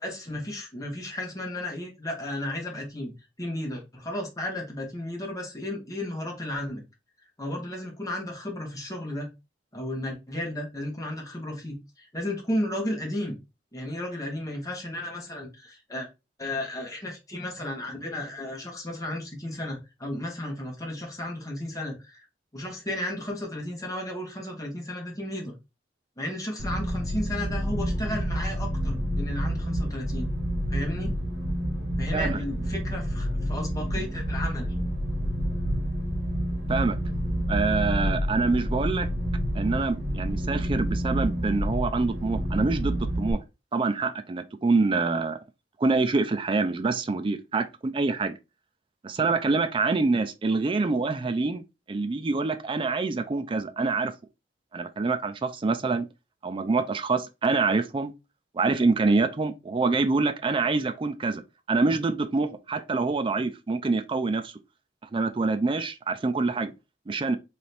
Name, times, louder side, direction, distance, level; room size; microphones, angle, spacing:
voice 1, 0.0-3.1 3.4-6.8 7.4-9.3 9.7-13.3 13.7-16.1 16.4-22.2 22.5-25.5 26.2-30.3 30.7-31.1 32.0-34.7, left 1 dB, 20° left, 1.2 m, -33 dB
sound 1, 26.6-43.3, equal, 90° right, 1.4 m, -28 dB
voice 2, 37.5-39.1 39.5-43.4 43.7-45.4 45.8-48.4 49.0-51.6 51.9-54.1 54.7-56.1 56.4-58.1 58.5-61.4 61.7-64.6 65.1-66.7 67.1-67.4, right 3 dB, 30° right, 0.4 m, -26 dB
3.3 x 2.9 x 4.1 m
head